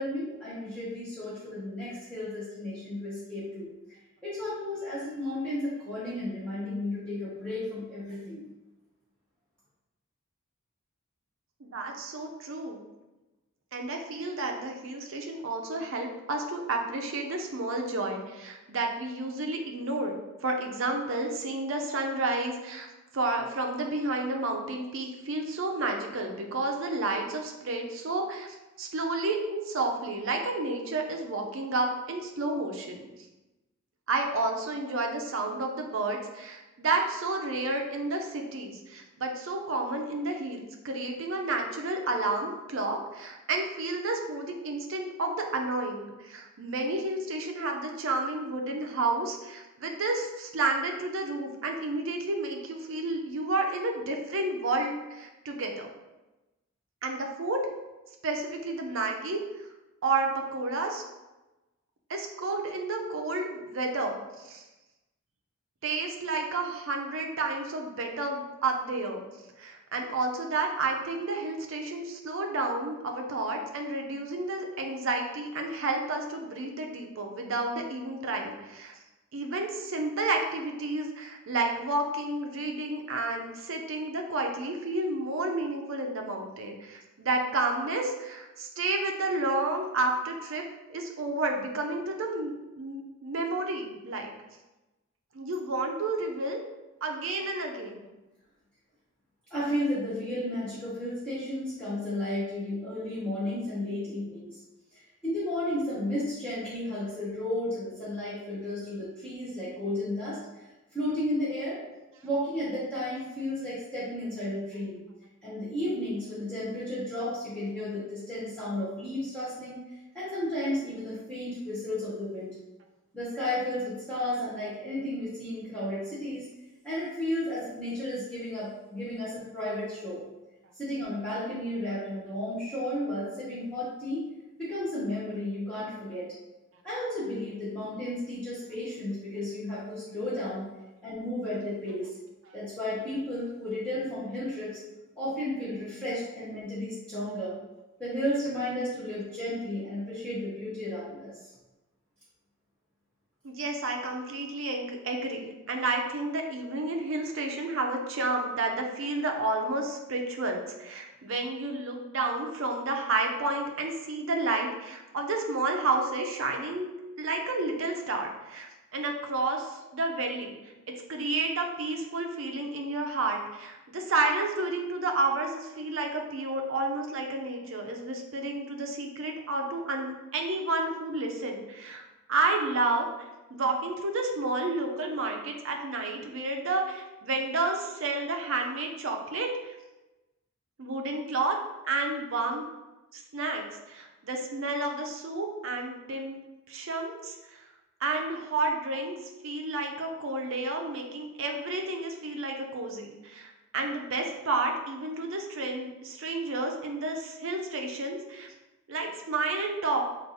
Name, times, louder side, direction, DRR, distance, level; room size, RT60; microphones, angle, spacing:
voice 1, 0.0-3.7 4.2-8.5 99.5-104.6 104.9-111.8 112.2-115.0 115.4-122.5 123.1-126.5 126.8-130.2 130.7-134.3 134.6-136.3 136.8-140.7 141.0-142.2 142.5-144.8 145.2-147.5 148.0-151.5, left 1 dB, 5° left, -12 dB, 1.0 m, -33 dB
voice 2, 11.6-12.8 13.7-20.1 20.4-22.9 23.1-33.1 34.1-55.9 57.0-57.6 58.2-59.4 60.0-61.0 62.1-64.2 64.4-64.6 65.8-69.2 69.6-78.9 79.3-90.6 90.9-94.3 95.3-96.6 97.0-98.1 153.4-170.6 171.1-183.1 183.5-189.7 190.8-191.6 191.9-192.6 193.1-193.6 193.9-196.4 196.7-197.7 198.0-199.1 199.4-208.5 208.9-210.0, right 2 dB, 65° right, 3 dB, 0.6 m, -31 dB
3.4 x 2.5 x 4.2 m, 1.0 s
head